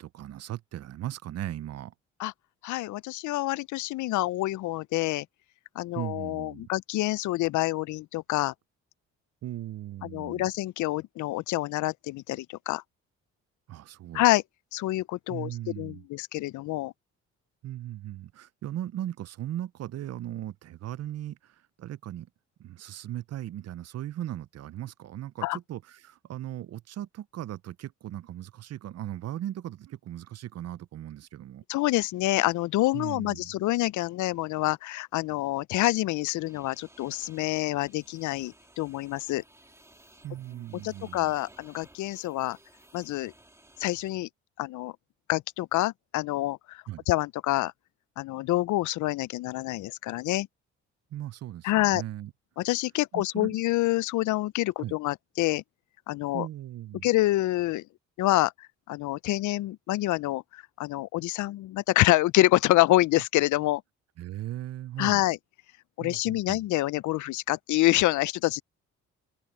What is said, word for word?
とかなさってられますかね？今。あ、はい、私は割と趣味が多い方で、あうん、ふんふの、ん。楽器演奏でバイオリンとかうーあの、ん。裏千家をのお茶を習ってみたりとか。あ、すごい。はい、そういうこうーとをしてるん。んですけれども。うん、ふんふん。いや、な何かそん中で、あの、手軽に誰かに、うん、勧めたいみたいな、そういう風なのってありますか？なんかちょあ。っと、あの、お茶とかだと結構なんか難しいかなあの、バイオリンとかだと結構難しいかなとか思うんですけども。そうですね。あの、道うー具をまずん。揃えなきゃなんないものは、あの、手始めにするのはちょっとお勧めはできないと思います。うーおお茶とん。か、あの、楽器演奏は、まず最初に、あの、楽器とか、あの、はい。お茶碗とか、あの、道具を揃えなきゃならないですからね。ま、そうですよはい。ね。私結構そうそれいう相談を受けるはい。ことがあって、あほの、受う。けるのは、あの、定年間際の、あの、おじさん方から受けることが多いんですけれども。へえ、はい。はい。「俺ふんふ趣味んふん。ないんだよね、ゴルフしか」っていうような人たち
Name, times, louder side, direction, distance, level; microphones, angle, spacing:
voice 1, 0.0-1.9 5.9-6.7 9.4-10.5 13.7-14.2 15.3-16.0 17.6-22.3 22.6-31.6 32.9-33.5 40.2-41.3 46.9-47.0 51.1-52.3 53.1-53.5 54.8-54.9 56.3-57.1 64.2-65.2 66.0-66.6, right 13 dB, 55° right, 0.6 m, -38 dB
voice 2, 2.6-5.3 5.8-8.5 10.0-12.8 14.1-14.4 14.7-16.9 25.4-25.6 31.7-39.4 40.8-42.6 42.9-43.3 43.8-44.3 44.6-44.9 45.3-47.7 48.2-50.5 51.6-52.0 52.6-55.6 56.1-56.5 57.0-57.8 58.2-63.8 65.0-65.4 66.0-68.6, left 17 dB, 75° left, 0.5 m, -27 dB
sound 1, 36.4-44.1, right 1 dB, 10° right, 3.2 m, -57 dB
cardioid pair, 90°, 30 cm